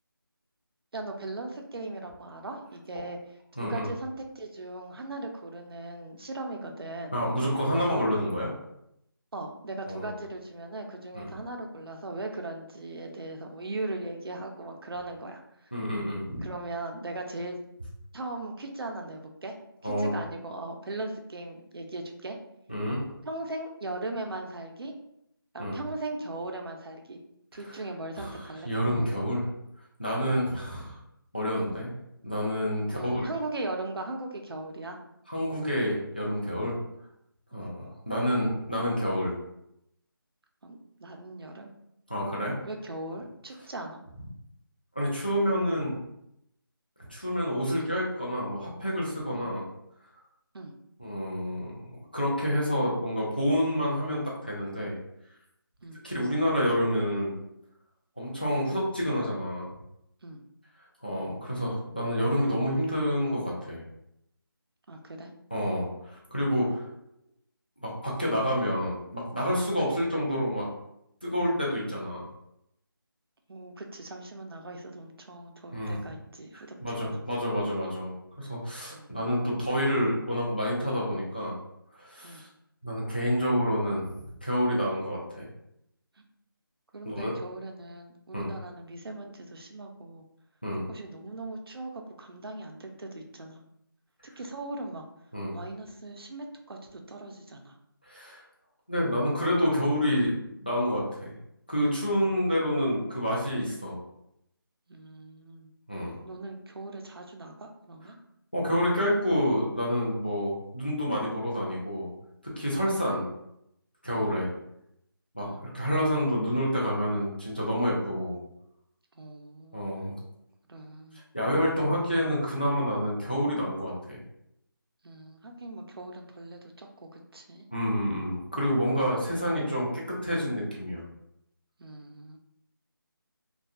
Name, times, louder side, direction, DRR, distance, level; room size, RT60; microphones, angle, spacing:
voice 1, 0.9-3.2 3.6-7.1 7.7-8.0 9.3-15.7 16.4-17.6 18.1-19.5 19.8-22.4 23.2-24.9 25.5-27.2 27.5-28.7 30.2-30.4 32.9-35.0 37.5-37.7 40.6-41.7 42.6-44.0 49.3-49.5 50.5-50.8 55.8-56.0 60.2-60.4 64.9-65.3 69.7-69.9 73.5-77.2 78.9-79.2 82.2-82.4 86.1-86.2 86.9-90.2 90.9-93.6 94.4-95.0 95.5-97.8 102.2-102.3 104.9-105.7 106.2-108.2 114.1-114.3 115.4-115.7 119.1-119.8 120.7-121.2 125.0-127.7 128.9-129.2 131.8-132.4, right 2 dB, 90° right, 3 dB, 0.5 m, -39 dB
voice 2, 3.6-3.9 7.1-8.5 9.9-10.1 11.1-11.2 15.7-16.4 19.8-20.1 22.7-23.0 25.6-25.8 28.2-28.3 28.6-29.5 30.0-31.0 31.3-31.9 32.2-33.1 35.3-36.8 37.5-39.4 42.1-42.6 45.0-46.0 47.1-49.6 51.0-55.0 56.0-57.4 58.2-59.7 61.0-63.8 65.5-66.8 67.8-70.7 71.2-72.3 75.7-76.0 76.8-81.6 81.9-82.5 82.8-84.1 84.4-85.5 87.0-87.3 88.3-88.5 90.6-90.8 95.3-95.5 98.1-98.4 98.9-100.3 100.6-101.3 101.7-104.0 105.9-106.1 108.5-112.1 112.4-113.3 114.0-114.5 115.3-115.5 115.7-118.4 119.7-120.1 121.3-124.2 127.7-131.0, equal, 25° left, -5 dB, 0.4 m, -28 dB
2.5 x 2.3 x 2.3 m, 0.79 s
figure-of-eight pair, 180°, 12 cm